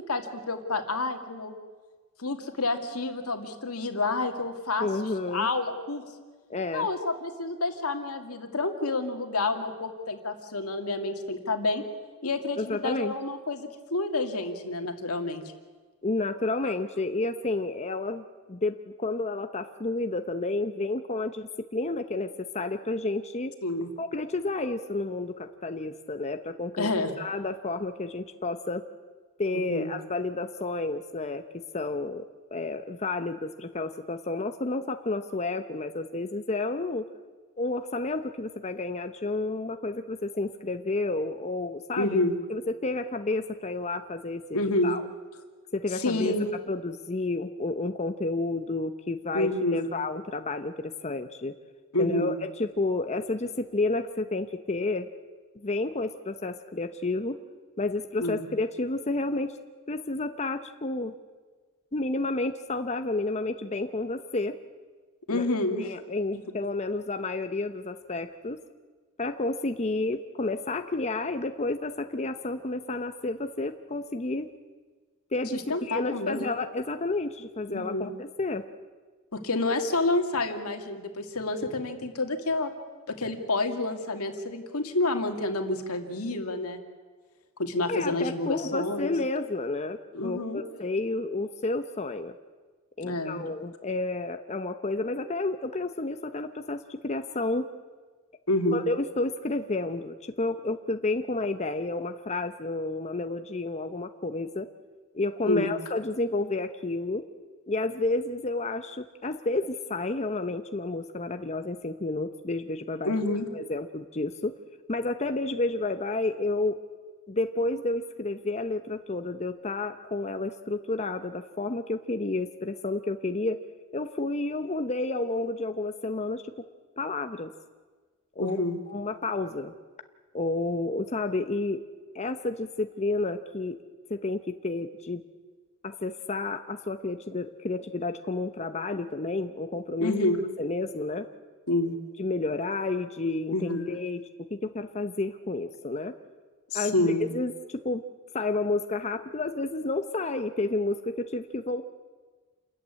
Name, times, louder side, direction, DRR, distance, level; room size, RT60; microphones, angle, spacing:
voice 1, 0.1-1.6 2.2-4.9 5.3-6.0 6.7-11.8 12.2-15.4 16.6-16.7 23.6-23.9 26.8-27.1 29.7-29.9 42.0-42.3 44.5-45.0 45.9-46.5 49.3-49.9 51.9-52.4 58.2-58.4 65.3-65.9 75.5-76.5 77.7-78.1 79.3-82.7 83.2-86.8 87.6-89.1 90.1-90.6 93.0-93.4 98.5-98.8 105.5-105.7 113.0-113.5 128.4-128.8 140.0-140.4 141.7-141.9 143.5-143.9 146.7-147.2, left 2 dB, 85° left, 6 dB, 2.4 m, -28 dB
voice 2, 4.8-5.5 6.5-6.9 12.6-13.1 16.0-23.5 24.0-26.9 27.2-28.8 29.4-31.4 31.7-32.2 32.5-37.1 37.6-42.2 42.5-45.1 45.7-46.4 46.7-51.5 52.0-55.1 55.6-57.4 57.8-59.6 59.9-61.1 61.9-64.6 65.3-65.4 65.8-68.6 69.2-74.5 75.3-78.6 87.9-92.3 93.0-97.7 98.7-104.7 105.1-107.3 107.7-113.1 113.5-114.6 114.9-116.8 117.3-123.6 123.9-126.5 127.0-127.5 128.4-128.6 128.9-129.7 130.3-131.8 132.1-133.8 134.1-135.2 135.8-140.1 140.6-141.3 142.2-144.2 144.5-146.1 146.7-148.0 148.3-151.8, left 2 dB, 30° left, 8 dB, 0.8 m, -30 dB
28.0 x 14.0 x 9.7 m, 1.4 s
head